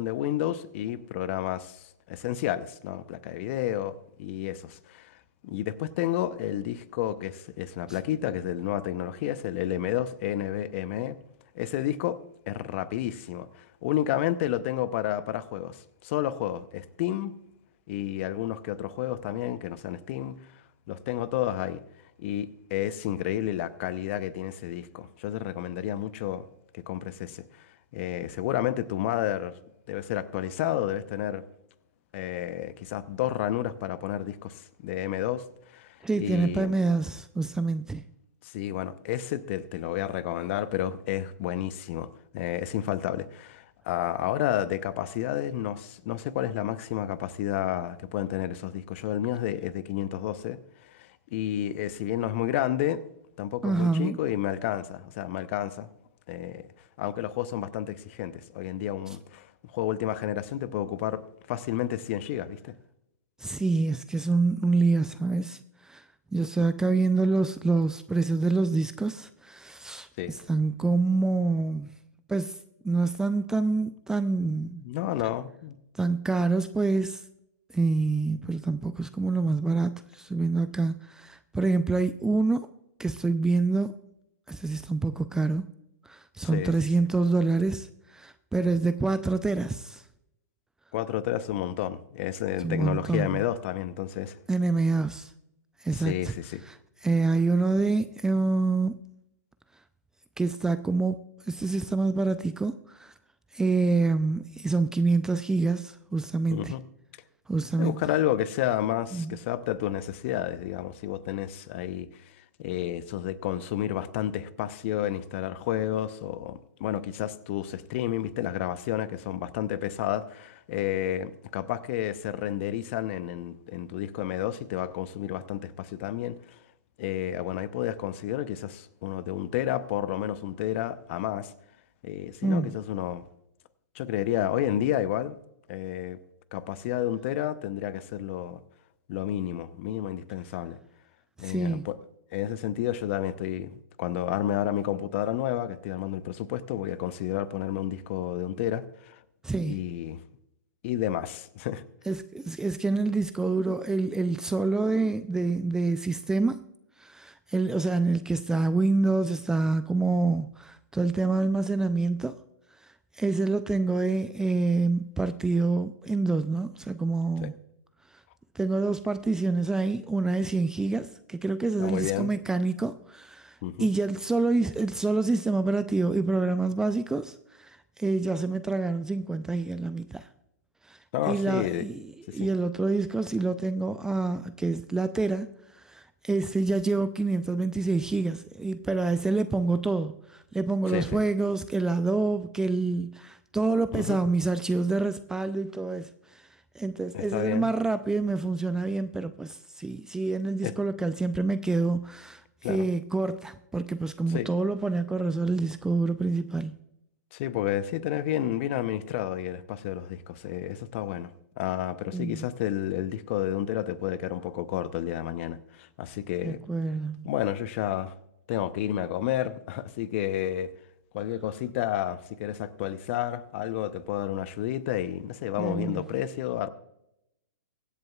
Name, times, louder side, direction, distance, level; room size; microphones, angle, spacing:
voice 1, 0.0-5.2 5.4-11.2 11.5-12.2 12.5-17.3 17.9-20.4 20.9-21.8 22.2-26.5 26.7-27.7 27.9-29.6 29.9-31.4 32.1-35.4 35.7-36.7 38.4-53.0 53.4-55.9 56.3-56.7 57.0-61.2 61.5-62.7 70.2-70.4 74.8-75.7 86.5-86.7 90.9-94.4 95.9-96.6 106.5-106.8 107.8-112.1 112.4-126.6 127.0-131.5 132.0-133.2 133.9-135.4 135.7-136.2 136.5-138.6 139.1-140.8 141.4-142.0 142.3-149.2 149.7-150.2 150.8-151.8 167.4-167.5 171.8-172.3 173.6-173.9 181.1-181.9 182.3-182.5 190.9-191.2 193.9-194.2 197.1-197.7 200.6-200.7 202.6-202.9 204.3-204.5 207.3-211.3 211.6-216.6 217.2-218.1 218.5-220.7 221.1-226.7, left 12 dB, 45° left, 0.7 m, -30 dB
voice 2, 36.0-38.0 53.6-54.2 63.4-66.0 66.3-71.9 72.3-72.6 72.8-74.8 76.0-77.2 77.7-82.7 83.0-83.9 84.5-85.6 86.1-90.0 92.6-93.4 94.5-95.3 95.8-96.3 96.7-96.8 97.0-98.9 100.4-101.2 101.5-103.1 103.5-106.7 107.5-108.0 109.1-109.4 132.4-132.7 141.4-141.9 149.4-149.8 152.1-156.6 157.0-162.3 163.2-167.5 168.6-180.3 180.9-181.0 181.3-182.0 182.3-185.5 185.9-196.1 196.8-202.4 202.7-206.7 212.1-212.5 216.4-217.3 225.6-226.1, right 3 dB, 5° right, 0.4 m, -27 dB
23.5 x 7.8 x 2.3 m
figure-of-eight pair, 115°, 9 cm